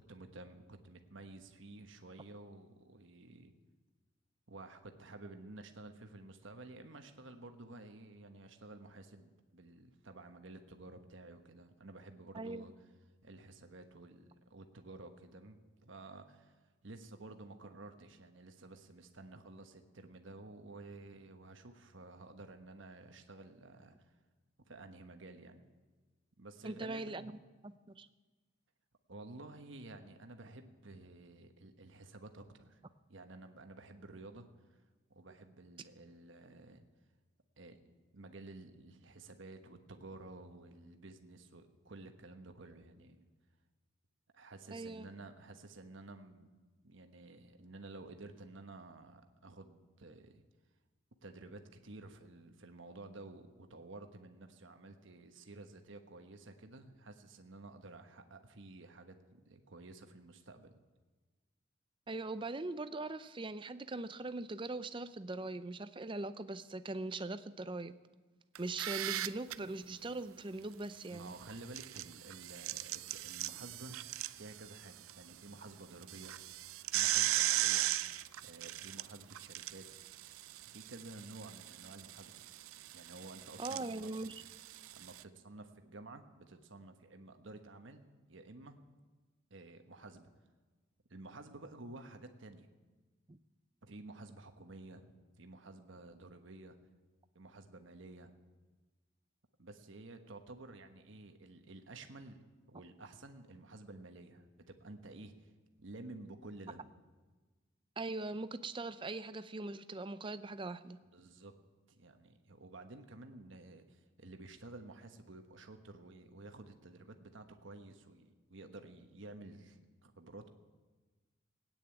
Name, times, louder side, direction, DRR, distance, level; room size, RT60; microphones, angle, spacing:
voice 1, 0.0-3.5 4.5-12.7 13.2-16.6 16.8-24.1 24.7-25.6 26.4-27.3 29.1-32.8 33.1-34.8 35.1-36.8 37.6-37.8 38.1-43.3 44.3-46.5 46.8-50.4 51.2-60.8 71.1-74.0 74.3-76.3 76.9-77.9 78.4-79.9 80.7-82.5 82.9-84.3 84.9-88.8 89.5-90.3 91.1-92.7 93.8-96.8 97.3-98.3 99.6-102.4 102.7-105.5 105.8-106.9 111.1-111.5 111.9-120.5, right 2 dB, 65° right, 6 dB, 1.2 m, -52 dB
voice 2, 26.6-27.3 27.6-28.1 44.7-45.1 62.1-67.9 68.6-71.4 83.6-84.4 93.3-93.4 108.0-111.0, right 2 dB, 25° right, 12 dB, 0.5 m, -41 dB
sound 1, 68.6-69.5 71.5-75.1 75.5-75.6 76.0-85.2, right 14 dB, 85° right, 0.5 m, -38 dB
17.5 x 9.3 x 8.9 m, 1.3 s
head